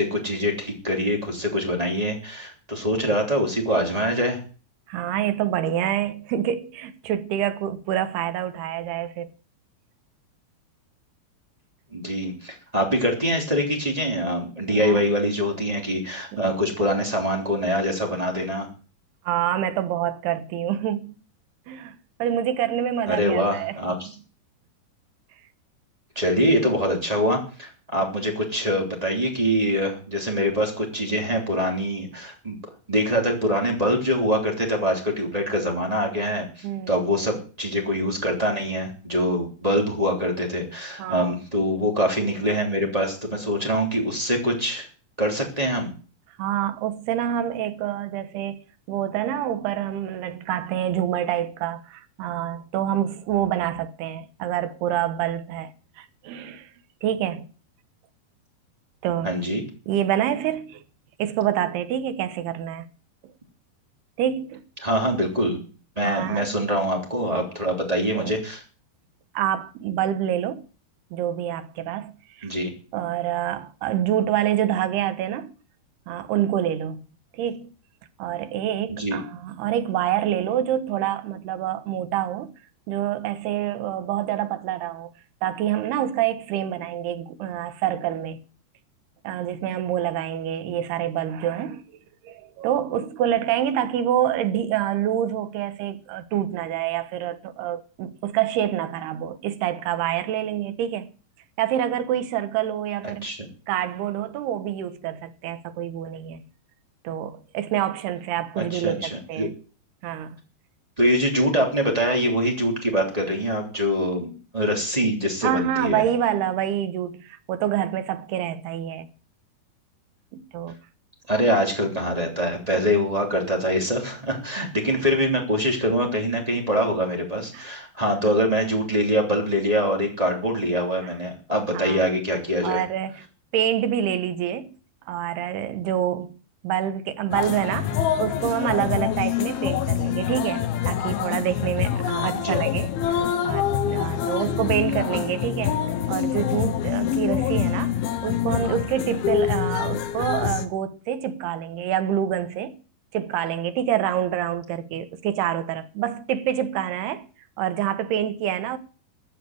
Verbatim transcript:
कुछ चीजें ठीक करिए, खुद से कुछ बनाइए। तो सोच रहा था उसी को आजमाया जाए। हाँ, ये तो बढ़िया है कि छुट्टी का कु- पूरा फायदा उठाया जाए फिर। जी। आप भी करती हैं इस तरह की चीजें, मैं डीआईवाई वाली जो होती हैं कि अ, कुछ पुराने सामान को नया जैसा बना देना। हाँ, मैं तो बहुत करती हूँ। पर मुझे करने में मजा अरे भी आता है। वाह आप, चलिए ये तो बहुत अच्छा हुआ। आप मुझे कुछ बताइए कि अ, जैसे मेरे पास कुछ चीजें हैं पुरानी। ब- देख रहा था पुराने बल्ब जो हुआ करते थे, अब आजकल ट्यूबलाइट का जमाना आ गया है। तो अब हम्म। वो सब चीजें कोई यूज करता नहीं है जो बल्ब हुआ करते थे। अम, हाँ। तो वो काफी निकले हैं मेरे पास, तो मैं सोच रहा हूँ कि उससे कुछ कर सकते हैं हम। हाँ, उससे ना हम एक अ, जैसे वो होता है ना, ऊपर हम लटकाते हैं झूमर टाइप का। हाँ, तो हम उस- वो बना सकते हैं अगर पूरा बल्ब है। ठीक है। तो हाँ जी। ये बनाए फिर। इसको बताते हैं, ठीक है, कैसे करना है। ठीक। हाँ हाँ बिल्कुल। मैं मैं हाँ, सुन रहा हूँ आपको, आप थोड़ा बताइए तो मुझे। आप बल्ब ले लो, जो भी है आपके पास। जी। और अ, जूट वाले जो धागे आते हैं ना, हाँ, उनको ले लो। ठीक। और एक जी। अ, और एक वायर ले लो जो थोड़ा मतलब अ, मोटा हो, जो ऐसे अ, बहुत ज़्यादा पतला ना हो, ताकि हम ना उसका एक फ्रेम बनाएंगे सर्कल में, अ, जिसमें हम वो लगाएंगे ये सारे बल्ब जो हैं। तो उसको लटकाएंगे ताकि वो लूज होके ऐसे अ, टूट ना जाए, या फिर तो, अ, उसका शेप ना खराब हो। इस टाइप का वायर ले लेंगे, ठीक है। या फिर अगर कोई सर्कल हो या फिर अच्छा। कार्डबोर्ड हो तो वो भी यूज कर सकते हैं, ऐसा कोई वो नहीं है। तो इसमें ऑप्शन है, आप कुछ भी अच्छा ले अच्छा। सकते हैं। हाँ। तो ये जो जूट आपने बताया, ये वही जूट की बात कर रही हैं आप, जो रस्सी जिससे हाँ हाँ, बनती है। वही वाला, वही जूट। वो तो घर में सबके रहता ही है। तो अरे आजकल कहाँ रहता है, पहले हुआ करता था ये सब। लेकिन फिर भी मैं कोशिश करूंगा, कहीं ना कहीं पड़ा होगा मेरे पास। हाँ, तो अगर मैंने जूट ले लिया, बल्ब ले लिया और एक कार्डबोर्ड लिया हुआ है मैंने, अब बताइए हाँ, आगे क्या किया जाए। और पेंट भी ले लीजिए। और जो बल्ब के बल्ब है ना, उसको हम अलग अलग टाइप में पेंट कर लेंगे, ठीक है, ताकि थोड़ा देखने में अ, अच्छा जी। लगे। और अ, तो उसको पेंट कर लेंगे, ठीक है। और जो जूट अ, की रस्सी है ना, उसको हम उसके टिप पे अ, उसको अ, गोंद से चिपका लेंगे या ग्लू गन से चिपका लेंगे, ठीक है, राउंड राउंड करके उसके चारों तरफ बस टिप पे चिपकाना है। और जहाँ पे पेंट किया है ना,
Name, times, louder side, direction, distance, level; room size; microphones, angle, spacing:
voice 1, 0.0-4.4 11.9-18.7 23.1-24.1 26.1-32.6 32.9-44.9 45.2-45.9 59.2-59.6 64.8-65.6 66.0-68.6 72.4-72.7 78.9-79.2 103.2-103.4 108.6-109.5 111.0-116.0 121.3-132.8 142.3-142.6, equal, 10° right, 2.9 m, -24 dB
voice 2, 4.9-9.3 14.7-15.0 16.3-16.4 19.2-21.1 21.7-23.8 36.6-37.0 41.0-41.4 46.4-48.6 48.9-56.7 57.0-57.5 59.0-59.4 59.9-60.8 61.2-62.9 64.2-64.6 66.0-66.5 68.1-68.4 69.3-70.6 71.1-72.5 72.9-75.5 76.1-77.0 77.3-77.7 78.2-82.5 82.9-85.1 85.4-88.4 89.2-91.8 92.2-101.1 101.6-103.3 103.7-106.4 107.0-109.5 110.0-110.4 115.4-119.1 120.3-120.8 125.9-126.0 127.5-127.6 131.0-131.1 131.7-132.1 132.6-133.3 133.5-134.7 135.1-136.4 136.6-145.8 146.1-152.7 153.1-157.3 157.6-158.8, right 11 dB, 85° right, 3.1 m, -27 dB
sound 1, 137.3-150.7, left 10 dB, 80° left, 2.8 m, -25 dB
15.0 x 6.6 x 9.2 m
omnidirectional pair, 4.5 m